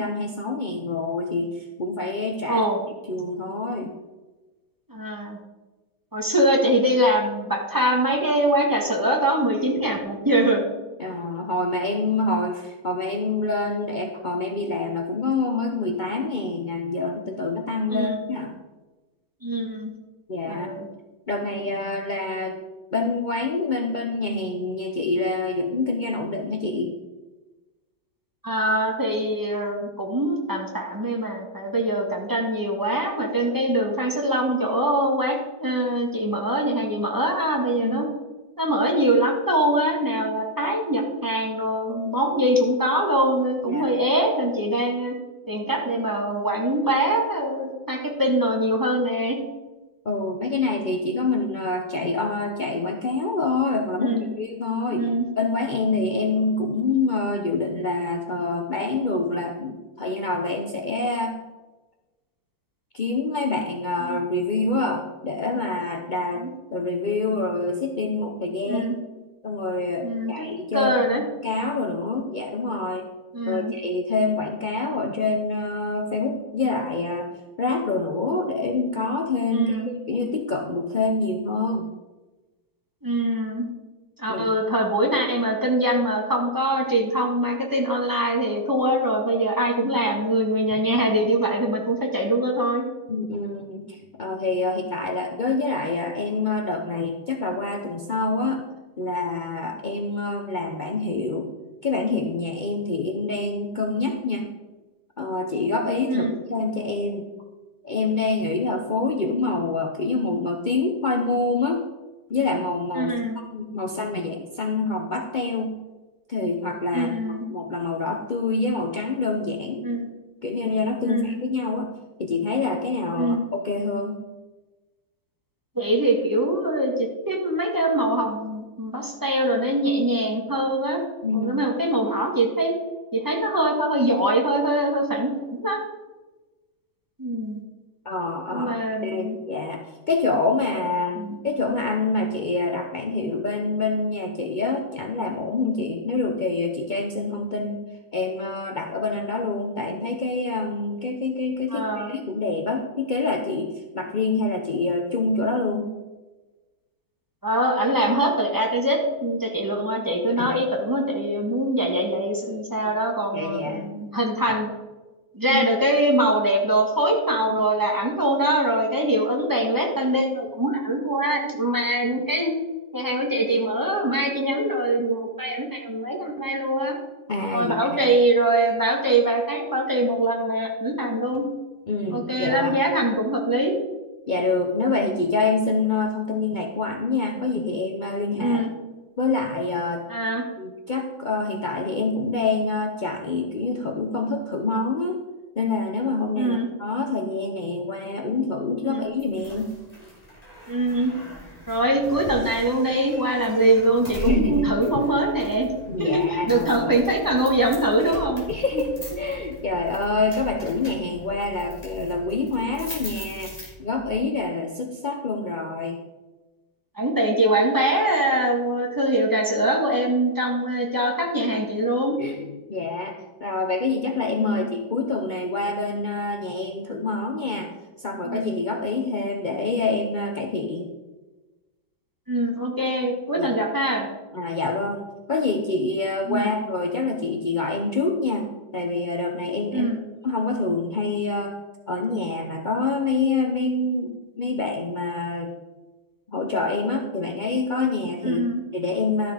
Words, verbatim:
một trăm hai mươi sáu ngàn rồi thì cũng phải trả Ồ. thị trường thôi. À, hồi xưa chị đi làm part time mấy cái quán trà sữa có mười chín ngàn một giờ. Ờ, hồi mà em hồi hồi mà em lên em hồi mà em đi làm là cũng có mới mười tám ngàn nè, giờ từ từ nó tăng Ừ. lên nha. Ừ. Dạ. Ừ. Đợt này à, là bên quán bên bên nhà hàng nhà chị là vẫn kinh doanh ổn định hả chị? À, thì ờ, cũng tạm tạm đi mà tại bây giờ cạnh tranh nhiều quá mà trên cái đường Phan Xích Long chỗ quán ờ, chị mở nhà hàng chị mở á, bây giờ nó nó mở nhiều lắm luôn á, nào là Thái Nhật Hàn rồi món gì cũng có luôn nên cũng Dạ. hơi ế, nên chị đang ờ, tìm cách để mà quảng bá ờ, marketing rồi nhiều hơn nè. Ừ, mấy cái này thì chỉ có mình ờ, chạy ờ, chạy quảng cáo thôi hoặc là Ừ. marketing riêng thôi. Ừ. Bên quán em thì em cũng ờ, dự định là ờ, bán được là thời gian đầu là em sẽ kiếm mấy bạn ờ, review á để mà đà review rồi sitting một thời gian, Ừ. xong rồi Ừ. chạy trên TikToker rồi đấy. quảng cáo rồi nữa. Dạ đúng rồi, rồi Ừ. chạy thêm quảng cáo ở trên ờ, Facebook với lại uh, Grab rồi nữa để có thêm cái Ừ. kiểu như tiếp cận được thêm nhiều hơn. Ừ. Dạ. Ừ, thời buổi này mà kinh doanh mà không có truyền thông marketing online thì thua rồi, bây giờ ai cũng làm, người người nhà nhà đều như vậy thì mình cũng phải chạy đua thôi. Ừ, ừ. Ờ, thì ờ, hiện tại là với với lại ờ, em ờ, đợt này chắc là qua tuần sau á là em ờ, làm bản hiệu. Cái bản hiệu nhà em thì em đang cân nhắc nha. Ờ, chị góp ý thử Ừ. thêm cho em. Em đang nghĩ là phối giữa màu ờ, kiểu như một màu tím khoai môn á với lại màu màu Ừ. xanh, màu xanh mà dạng xanh hồng pastel, thì hoặc là Ừ. một là màu đỏ tươi với màu trắng đơn giản, Ừ. kiểu như cho nó tương phản Ừ. với nhau á, thì chị thấy là cái nào Ừ. ok hơn? Vậy thì kiểu chị thích mấy cái màu hồng pastel rồi nó nhẹ nhàng hơn á, còn cái Ừ. màu cái màu đỏ chị thấy chị thấy nó hơi hơi hơi dội, hơi hơi hơi phản cảm đó. Ừ. ờ Nhưng ờ mà đây dạ, cái chỗ mà ừ. cái chỗ mà anh mà chị đặt bản hiệu bên bên nhà chị á, ảnh làm ổn không chị? Nếu được thì chị cho em xin thông tin, em ờ, đặt ở bên anh đó luôn, tại em thấy cái um, cái cái cái cái thiết Ờ, kế cũng đẹp á. Thiết kế là chị đặt riêng hay là chị ờ, chung chỗ đó luôn? Ờ, ảnh làm hết từ A tới Z cho chị luôn á, chị cứ nói ý tưởng của chị muốn vậy vậy vậy sao đó, còn Dạ ờ, dạ. hình thành ra được cái màu đẹp đồ phối màu rồi là ảnh luôn đó, rồi cái hiệu ứng đèn led ban đêm rồi cũng là ảnh luôn á, mà cái nhà hàng của chị chị mở ba chi nhánh rồi, một tay ảnh làm mấy năm nay luôn á, À rồi bảo dạ. trì rồi bảo trì vài tháng bảo trì một lần là ảnh làm luôn. Ừ Ok lắm, dạ. giá thành cũng hợp lý. Dạ được, nếu vậy thì chị cho em xin ờ, thông tin liên lạc của ảnh nha. Có gì thì em ờ, liên hệ. Ừ. Với lại ờ, À. chắc ờ, hiện tại thì em cũng đang ờ, chạy kiểu như thử công thức thử món á. Nên là nếu mà hôm nào mà Ừ. có thời gian nè qua uống thử góp Ừ. ý giùm em. Ừ. Rồi cuối tuần này luôn đi, qua làm liền luôn, chị cũng thử món mới nè. Dạ Được thử miễn rồi. phí mà ngu gì không thử đúng không? Trời ơi, có bà chủ nhà hàng qua là là quý hóa lắm đó nha. Góp ý là là xuất sắc luôn rồi. Sẵn tiện chị quảng bá ờ, thương hiệu trà sữa của em trong ờ, cho khách nhà hàng chị luôn. Dạ, rồi vậy có gì chắc là em mời Ừ. chị cuối tuần này qua bên ờ, nhà em thử món nha. Xong rồi có gì thì góp ý thêm để em ờ, cải thiện. Ừ. Ok, cuối Dạ. tuần gặp ha. À, dạ vâng. Có gì chị ờ, Ừ. qua rồi chắc là chị chị gọi em trước nha. Tại vì ờ, đợt này em em Ừ. không có thường hay ờ, ở nhà mà có mấy mấy mấy bạn mà hỗ trợ em á, thì bạn ấy có ở nhà thì Ừ. thì để em ờ,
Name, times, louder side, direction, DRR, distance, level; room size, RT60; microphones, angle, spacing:
voice 1, 0.0-2.6 3.1-3.9 11.0-18.6 20.3-20.7 21.3-22.6 22.9-26.9 37.8-38.0 43.7-43.9 50.0-54.1 54.4-55.0 55.4-61.4 62.9-66.4 66.7-68.9 69.4-73.1 73.5-77.3 77.6-81.9 84.3-84.5 89.8-89.9 93.1-98.6 99.0-101.5 101.8-104.5 105.2-107.3 107.8-111.9 112.3-113.1 113.5-115.7 116.3-119.9 120.4-121.9 122.2-124.2 131.2-131.6 138.0-147.8 148.1-155.9 160.4-160.6 163.3-163.9 164.5-164.6 165.5-165.6 177.3-178.0 181.9-182.8 184.3-188.6 189.2-190.0 190.6-195.2 195.6-199.7 204.2-204.7 205.9-207.0 208.5-208.9 209.2-216.0 222.2-223.2 223.4-227.7 228.0-230.9 233.4-233.5 234.3-239.9 240.2-241.6 241.9-245.5 246.3-248.4 248.7-249.3, left 3 dB, 60° left, 2 dB, 0.5 m, -26 dB
voice 2, 2.5-2.8 4.9-5.4 6.1-10.6 17.9-18.2 19.4-19.9 20.4-20.9 28.4-38.1 38.6-45.1 45.5-49.4 54.0-54.3 54.9-55.2 64.1-64.2 66.4-66.5 68.6-68.9 70.0-70.4 70.7-71.2 73.3-73.7 79.5-79.9 83.0-83.7 84.2-92.9 106.0-106.3 112.9-113.4 116.9-117.5 119.8-120.1 121.0-121.4 123.2-123.4 125.7-131.0 131.3-132.7 133.1-135.8 137.2-137.6 138.5-139.4 141.2-141.4 151.7-152.1 157.4-164.7 165.3-172.5 172.9-177.0 177.5-181.4 182.1-183.8 188.4-188.7 190.1-190.4 196.4-196.7 198.9-199.1 200.7-201.1 201.7-205.7 206.0-208.4 208.7-208.8 216.9-222.2 224.4-224.7 228.2-228.5 232.3-234.1 236.3-236.5 239.7-240.0 248.2-248.6, right 1 dB, 10° right, 0 dB, 1.5 m, -23 dB
sound 1, 199.2-214.1, right 1 dB, 20° left, 3.1 m, -39 dB
12.5 x 7.0 x 5.0 m, 1.2 s
omnidirectional pair, 2.1 m